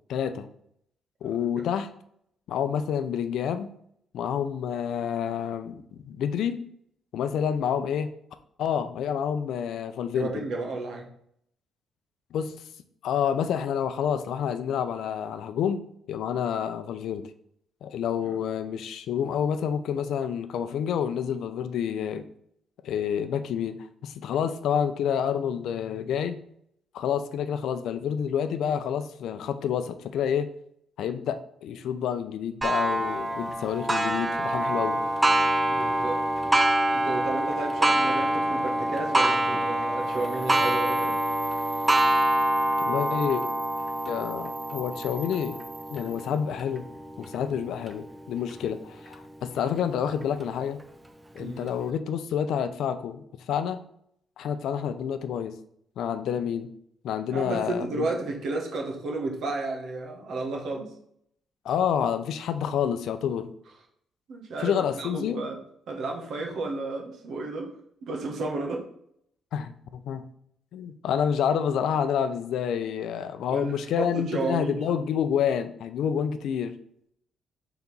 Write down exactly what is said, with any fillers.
تلاتة. وتحت معاهم مثلا بلينجهام، معاهم آه، بدري، ومثلا معاهم ايه، اه هيبقى معاهم آه، فالفيردي. كامافينجا بقى ولا حاجه؟ بص اه مثلا احنا لو خلاص لو احنا عايزين نلعب على على هجوم يبقى معانا فالفيردي. لو آه، مش هجوم أوي مثلا ممكن مثلا كامافينجا وننزل فالفيردي آه، آه، باك يمين. بس انت خلاص طبعا كده ارنولد آه، جاي. خلاص كده كده خلاص فالفيردي دلوقتي بقى خلاص في خط الوسط، فكده ايه هيبدأ يشوط بقى من جديد بقى و- ويدي صواريخ من جديد، فده حاجة حلوة أوي. بالظبط. انت طب انت طيب شايف ان الريال تدخل بارتكاز ولا تاخد تشاوميني الاول وكده؟ والله آه، هو تشاوميني يعني هو ساعات بيبقى حلو وساعات مش بيبقى حلو، دي المشكلة. بس على فكرة انت لو واخد بالك من حاجة، انت لو جيت تبص دلوقتي على دفاعكم ودفاعنا، احنا دفاعنا احنا الاتنين دلوقتي بايظ. احنا عندنا مين؟ احنا يا عم بس انتوا عندنا دلوقتي في الكلاسيكو هتدخلوا بدفاع يعني على الله خالص. اه مفيش حد خالص يعتبر. مش مفيش عارف غير هتلعبوا اسينسيو. ب... هتلعبوا فايخو ولا اسمه ايه ده؟ باسم سمرة ده. انا مش عارف بصراحه هنلعب ازاي. ما هو المشكله ان ولا انتوا كده تشاوميني. هتبداوا تجيبوا جوان، هتجيبوا جوان كتير.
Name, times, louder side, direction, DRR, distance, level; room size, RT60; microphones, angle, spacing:
voice 1, 0.1-0.5 1.2-1.9 2.5-3.7 4.1-6.6 7.1-8.1 8.6-10.4 12.3-12.5 13.0-15.8 16.1-17.3 17.8-22.3 22.8-26.4 26.9-30.5 31.0-35.0 42.8-43.4 44.1-45.6 45.9-46.9 47.2-50.8 51.3-53.8 54.4-55.6 56.0-56.7 57.0-58.1 61.6-63.5 64.6-65.4 69.5-70.3 70.7-76.7, left 8 dB, 70° left, 10 dB, 0.5 m, -28 dB
voice 2, 10.1-11.1 18.2-18.4 35.7-36.2 36.9-41.1 51.4-51.7 57.3-60.9 64.3-65.6 65.9-67.7 68.0-68.9 73.5-74.9, right 3 dB, 60° right, 1 dB, 1.3 m, -32 dB
Clock, 32.6-47.9 48.5-48.6 49.1-49.2 50.2-50.3, right 1 dB, 10° right, 0.5 m, -26 dB
sound 1, 40.0-46.3, right 2 dB, 30° right, 1.2 m, -46 dB
4.8 x 4.0 x 5.3 m, 0.71 s
cardioid pair, 150°, 0 cm